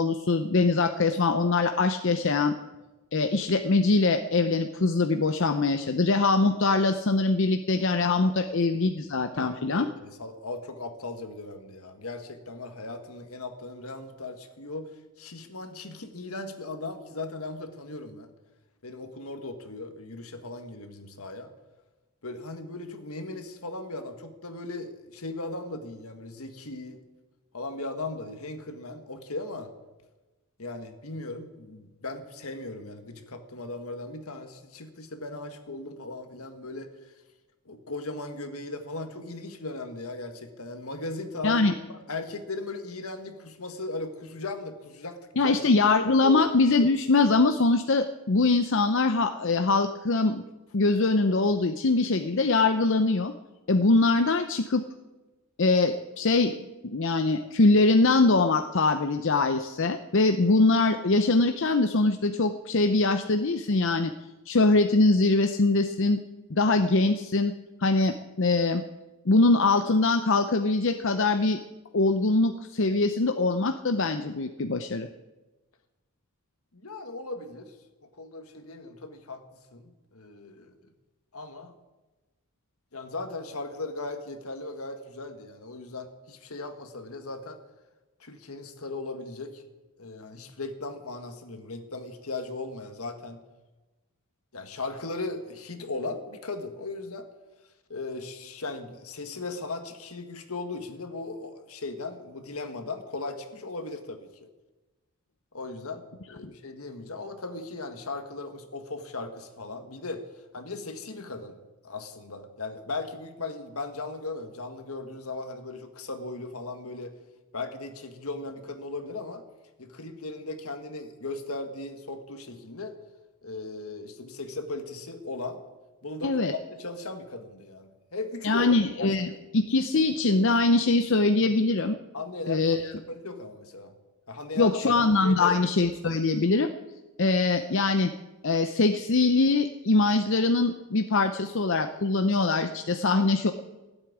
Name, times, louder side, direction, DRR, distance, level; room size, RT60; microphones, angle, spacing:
voice 1, 0.0-2.5 3.1-9.9 41.4-41.7 45.4-50.4 50.7-53.3 53.7-54.8 55.6-56.5 56.8-64.1 64.5-66.2 66.5-67.5 67.8-68.8 69.3-71.6 71.9-75.1 126.2-126.5 128.4-132.0 132.5-132.9 134.6-136.7 137.2-138.1 138.4-143.5, left 3 dB, 55° left, 8 dB, 0.7 m, -23 dB
voice 2, 9.4-18.3 18.8-21.5 22.2-27.0 27.5-29.7 30.6-37.1 37.7-41.7 41.9-45.6 45.9-46.0 46.2-46.3 76.7-77.8 78.1-79.4 79.7-80.8 81.3-81.7 82.9-87.6 88.2-89.6 90.0-93.4 94.5-97.3 97.9-104.3 105.5-110.3 110.5-111.6 111.8-117.2 117.5-119.4 119.8-123.0 123.4-125.6 126.0-126.4 126.8-128.7 129.0-129.4 132.1-132.7 133.0-133.9 134.3-134.9 135.2-135.6, left 3 dB, 75° left, 7 dB, 1.7 m, -37 dB
16.0 x 8.2 x 9.6 m, 1.1 s
head